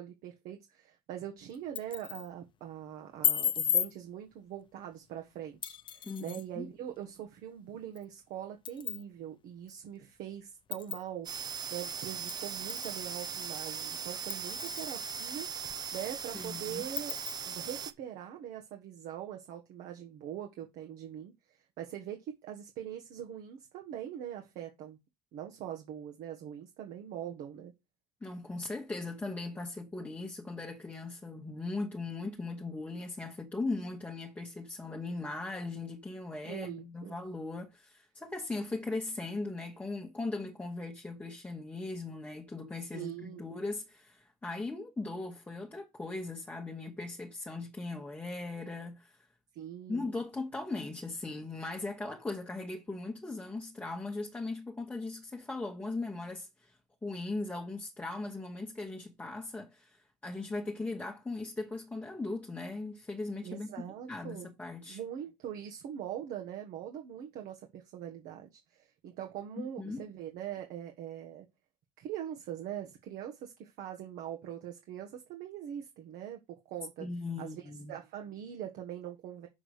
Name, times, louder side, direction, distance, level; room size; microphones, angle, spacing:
voice 1, 0.0-11.3 11.7-15.5 15.9-17.2 17.4-25.0 25.3-27.7 36.4-37.1 42.9-43.4 49.5-50.1 63.4-64.5 64.9-71.4 72.0-77.1 77.4-79.5, right 10 dB, 70° right, 1.4 m, -42 dB
sound 1, 1.5-2.3 3.2-3.9 5.6-6.4 8.0-8.1 8.7-9.0 9.7-9.8 10.7-11.0 12.3-13.0 13.4-13.5 14.3-15.0 15.5-15.6 16.0-16.1 17.0-17.3, left 8 dB, 35° left, 0.7 m, -33 dB
voice 2, 6.0-6.7 16.3-16.8 28.2-49.3 49.9-56.8 57.0-63.7 64.1-65.0 69.8-70.0 77.0-77.9, left 3 dB, 10° left, 1.2 m, -39 dB
sound 2, 11.3-17.9, right 6 dB, 25° right, 0.6 m, -39 dB
6.3 x 4.8 x 6.5 m
cardioid pair, 145°, 15 cm